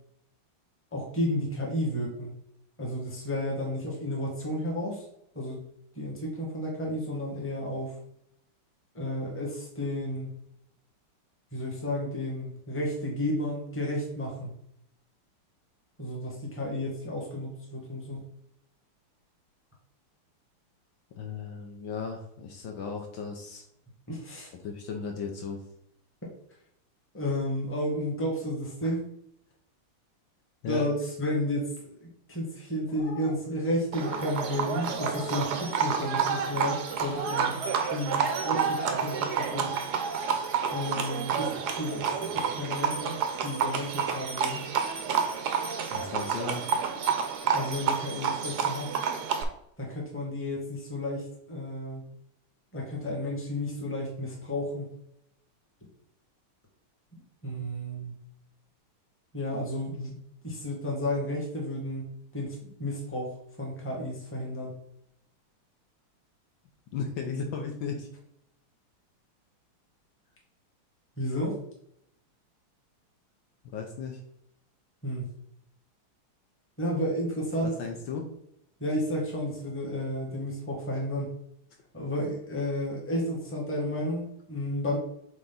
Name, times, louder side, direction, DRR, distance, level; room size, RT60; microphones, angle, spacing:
voice 1, 0.9-2.3 2.8-5.0 5.3-5.6 5.9-8.0 8.9-10.4 11.5-14.5 16.0-18.2 24.1-24.5 27.1-29.0 30.6-31.7 32.0-37.6 37.9-39.7 40.7-44.6 47.5-49.0 49.8-52.0 52.7-54.9 57.1-58.1 59.3-60.1 60.4-62.0 62.3-64.8 71.2-71.6 75.0-75.3 76.8-77.7 78.8-81.3 81.9-85.0, left 1 dB, 5° left, -2 dB, 1.3 m, -32 dB
voice 2, 21.2-23.6 24.6-25.6 28.8-28.9 30.6-30.9 45.9-46.7 66.9-68.1 73.7-74.2 77.6-78.3, left 5 dB, 65° left, 1 dB, 1.5 m, -35 dB
sound 1, 32.9-33.4 33.9-34.4 34.9-35.5 36.1-36.5 36.9-37.5, left 3 dB, 85° left, 1.8 m, -42 dB
Livestock farm animals working animals, 33.9-49.4, right 6 dB, 65° right, 1.1 m, -29 dB
8.1 x 3.1 x 4.0 m, 0.73 s
omnidirectional pair, 2.4 m